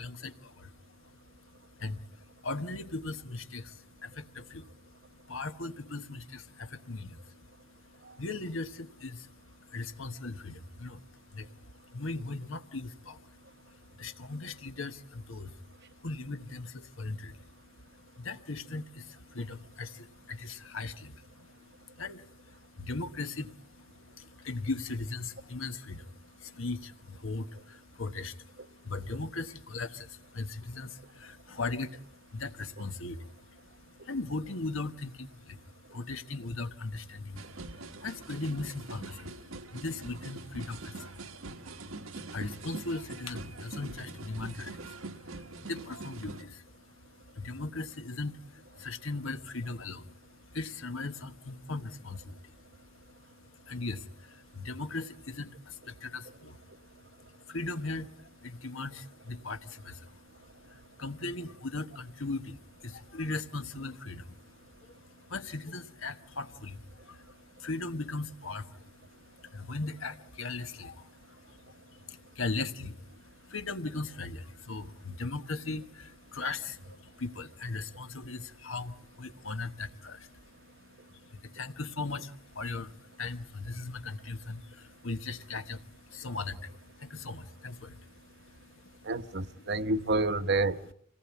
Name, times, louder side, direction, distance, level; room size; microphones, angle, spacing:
voice 1, 0.0-89.1 89.6-89.7, left 3 dB, 70° left, 1.4 m, -39 dB
sound 1, 37.4-46.4, right 3 dB, 90° right, 1.5 m, -44 dB
voice 2, 89.0-90.9, right 2 dB, 55° right, 1.0 m, -30 dB
25.5 x 18.5 x 8.5 m
head